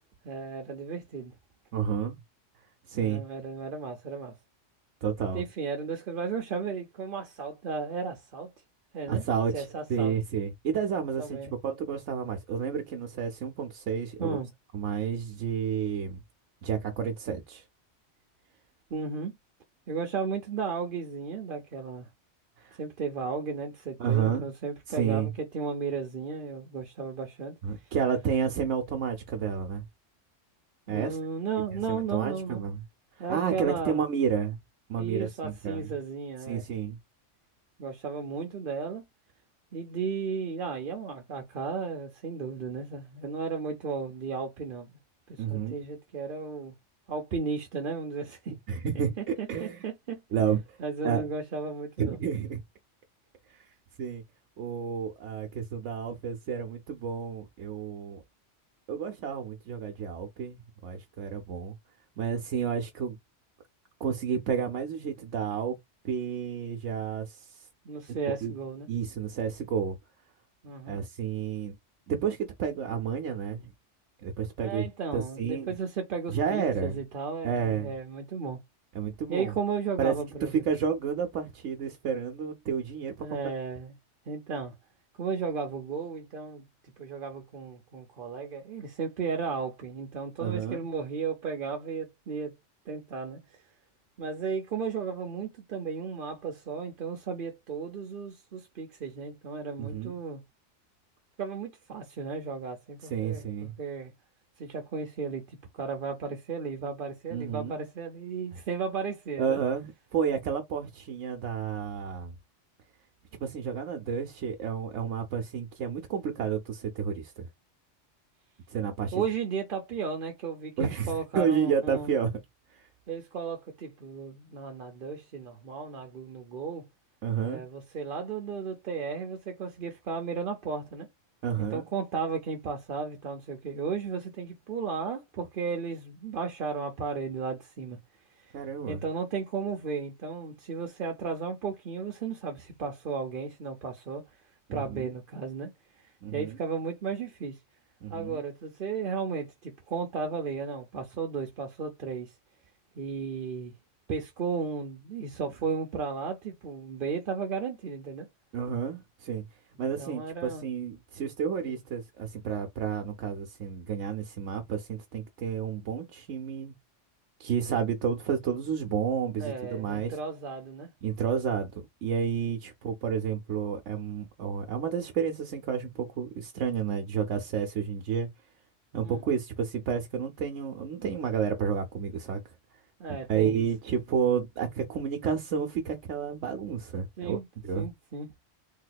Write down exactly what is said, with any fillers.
É, era divertido. Aham. Sim, Era, era, era massa, era massa. total. Enfim, era uma das coisas que eu mais gostava, e como assalto, da- era assalto? É, né? Assault, C S sim, Assalto sim. E das armas, assim, também. tipo, qual tu gostava mais? Eu lembro que no C S um ponto seis eu Hum, gostava mais de, de A K quarenta e sete. uhum. Eu gostava muito da AUGzinha, daquela. Sempre teve a AUG, né, de C T, então Aham, eu sempre pegava, sim. porque tinha uma mirazinha, eu gostava bastante. Que ela tem a semiautomática dela, né? É essa? Hum, Que não, tem a não, não, não, semiautomática, não. não? É Ah, aquela que tem uma aquela. mira. Uma mira Isso, a assim pra... cinzazinha, Sim, é. sim. Gostava muito dela. E de. Ah, e a A K, sem dúvida, né? Eu não era muito de Alp, não. O pessoal tem Uhum. gente que era o alpinista, né? Vamos dizer assim. Não. Mas eu não Ah. gostava muito, não. Sim, o, a questão da Alp assim, era muito bom. Eu, eu gostava muito de jogar de Alp, eu acho que eu era bom. Mas assim, eu acho que eu consegui pegar mais o jeito da Alp já s- No um pouco C S G O, né? isso no C S G O. Uhum. Assim, depois que tu pega a manha, né? Depois tu pega o É, jeito então, depois assim, você pega os já pixels era. e tal, é, É, é muito bom. é muito E aí, bom. como eu Parece jogava, que por tu fica exemplo. jogando a partida esperando ter o dinheiro pra comprar. É, então, como eu jogava o Gol, então, tipo, eu jogava com, com um colega, ele sempre era Alp, então toda vez que ele Aham. morria eu pegava e ia, ia tentar, né? Mas aí, como eu jogava muito também um mapa só, então eu sabia todos os, os pixels, né? Então era Uhum. muito. Ficava muito fácil, né? Jogar assim, Sim, porque, sim. porque você já conhecia ali, tipo, o cara vai aparecer ali, vai aparecer ali, vai Uhum. aparecer ali e sempre aparecer, né? Aham. Pô, e aquela portinha da. Tipo assim, jogar na Dust é um, é um mapa assim que é muito complicado tu ser terrorista. Ser na parte de. Hoje em dia tá pior, né? Que eu vi que eles Hoje em colocaram dia tá um. pior. Eles colocam, tipo, na, na Dust normal, na, Go- no Gol, é, Aham, você lá do, do, do T R você conseguia ficar mirando a porta, né? Então aham. contava quem passava e tal, não sei o que. Hoje você tem que pular porque eles baixaram a parede lá de cima. Caramba. Então não tem como ver. Então, se você atrasar um pouquinho, você não sabe se passou alguém, se não passou, pra B Uhum, no caso, né? E aí uhum, ficava muito mais difícil. uhum, Agora, se você realmente, tipo, contava ali, ah, não, passou dois, passou três e pescou um e só foi um pra lá, tipo, o B tava garantido, entendeu? aham, sim. Mas assim, Então tipo era. assim, se os terroristas, assim, pra, pra, no caso, assim, ganhar nesse mapa, assim, tu tem que ter um bom time que sabe todo, fazer todos os bombes e tudo É, mais. entrosado, né? Entrosado. E aí, tipo, por exemplo, é, um- é uma das experiências assim que eu acho um pouco estranha, né, de jogar C S hoje em dia. É um pouco Hum. isso, tipo assim, parece que eu não tenho, eu não tenho uma galera pra jogar comigo, saca? É, tem Aí, isso. tipo, a, a comunicação fica aquela bagunça. É Sim, horrível. sim, sim.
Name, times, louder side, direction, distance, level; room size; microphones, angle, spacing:
voice 1, 0.2-1.3 3.0-4.3 5.3-8.5 8.9-9.2 9.5-10.2 11.2-11.5 14.2-14.5 18.9-19.3 19.9-22.1 22.7-27.5 30.9-32.6 33.2-34.0 35.0-36.6 37.8-39.0 39.7-44.9 45.3-46.7 47.1-48.5 48.9-50.2 50.8-52.2 67.8-68.9 70.6-71.0 74.6-78.6 79.3-80.6 83.2-84.0 84.3-84.7 85.2-92.5 92.9-93.6 94.2-100.4 101.4-104.1 104.6-109.6 119.1-122.1 123.1-126.9 127.4-131.1 131.6-138.0 138.3-138.5 138.9-144.2 144.7-145.7 146.0-147.6 148.1-152.3 152.9-153.7 154.1-158.3 159.8-160.7 161.6-161.8 169.4-170.9 179.0-179.2 183.0-183.6 187.2-187.5 187.7-188.3, right 5 dB, 55° right, 0.8 m, -34 dB
voice 2, 1.7-2.2 2.9-3.2 5.0-5.4 9.1-11.4 11.6-14.4 14.7-16.2 16.6-17.6 22.6-22.8 24.0-24.5 24.9-25.3 27.6-29.8 30.9-31.2 31.9-32.8 33.2-34.6 34.9-35.9 36.5-37.0 45.4-45.8 48.7-49.8 50.3-50.8 51.0-51.3 52.0-52.6 53.5-53.6 54.0-54.2 54.6-58.2 58.9-61.7 62.2-63.2 64.0-65.8 66.0-67.7 68.4-68.5 68.9-70.0 70.9-71.7 72.1-73.7 74.2-74.9 75.1-75.8 76.3-77.0 77.4-77.9 78.9-79.5 80.0-83.3 90.4-90.8 99.8-100.2 103.1-103.7 107.3-107.7 109.4-112.3 113.4-117.5 118.7-119.2 120.8-122.3 122.7-122.9 127.2-127.6 131.4-131.9 138.5-139.0 144.7-145.1 146.2-146.6 148.0-148.4 158.5-159.5 159.8-166.7 167.4-170.2 171.0-171.7 172.0-178.3 178.9-182.4 183.3-187.4 187.6-187.9, right 7 dB, 75° right, 1.0 m, -30 dB
3.5 x 2.8 x 2.2 m
omnidirectional pair, 1.2 m